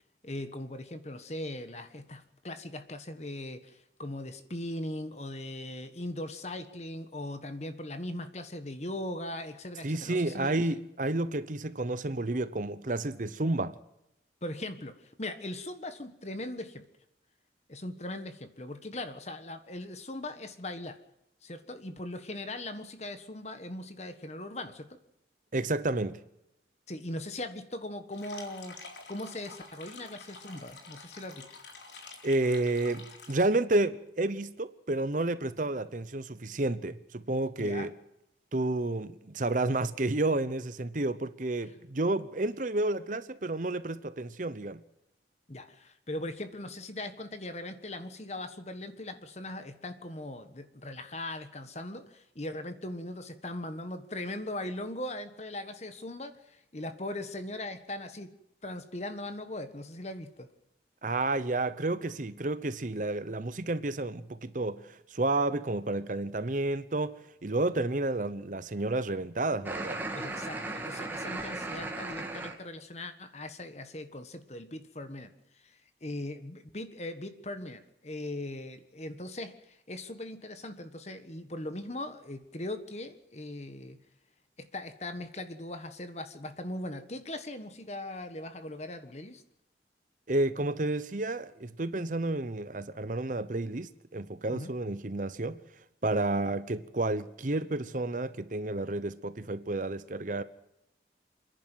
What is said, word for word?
eh, como por ejemplo, no sé, las, estas clásicas clases de como de spinning o de indoor cycling o también por las mismas clases de yoga, etcétera, Sí, etcétera. No sé sí, si, hay, hay lo que aquí se conoce en Bolivia como clases de Zumba. por ejemplo, mira, el Zumba es un tremendo ejemplo. Es un tremendo ejemplo, porque claro, o sea, la- el Zumba es bailar, ¿cierto? Y por lo general la música de Zumba es música de género urbano, ¿cierto? Exactamente. Sí, y no sé si has visto cómo, cómo, cómo se desarrolla una clase de Zumba, no sé si lo has visto. Eh, realmente he visto, pero no le he prestado la atención suficiente. Supongo Ya. que tú sabrás más que yo en ese sentido, porque yo entro y veo la clase, pero no le presto atención, digamos. Ya, pero por ejemplo, no sé si te das cuenta que de repente la música va súper lento y las personas están como de- relajadas, descansando, y de repente un minuto se están mandando tremendo bailongo adentro de la clase de Zumba y las pobres señoras están así transpirando más no poder. No sé si lo has visto. Ah, ya, creo que sí, creo que sí. La, la música empieza un poquito suave, como para el calentamiento, y luego terminan la- las señoras reventadas. Exacto, entonces esa intensidad está directamente relacionada a ese, a ese concepto del beat per minute. Eh, beat, eh, beat per minute. Eh, entonces es súper interesante. Entonces, y por lo mismo, eh, creo que eh, esta, esta mezcla que tú vas a hacer va, a ser- va a estar muy buena. ¿Qué clase de música le vas a colocar a tu playlist? Eh, como te decía, estoy pensando en as- armar una playlist enfocada Ujú. solo en el gimnasio para que cualquier persona que tenga la red de Spotify pueda descargar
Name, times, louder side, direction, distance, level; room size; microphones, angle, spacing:
voice 1, 0.2-10.6 14.4-16.9 17.7-21.0 21.4-24.9 26.9-28.8 29.1-31.5 37.6-37.9 45.5-58.3 58.6-60.5 63.0-63.1 70.1-84.0 84.6-89.4 94.5-94.7, left 1 dB, 40° left, 1.5 m, -39 dB
voice 2, 9.8-13.7 25.5-26.2 32.2-37.9 38.5-44.8 61.0-70.0 90.3-95.6 96.0-100.4, right 2 dB, 45° right, 0.9 m, -31 dB
sound 1, 28.1-33.4, left 4 dB, 80° left, 4.0 m, -48 dB
sound 2, 69.6-72.6, right 2 dB, 10° right, 2.3 m, -36 dB
28.0 x 11.0 x 9.1 m
head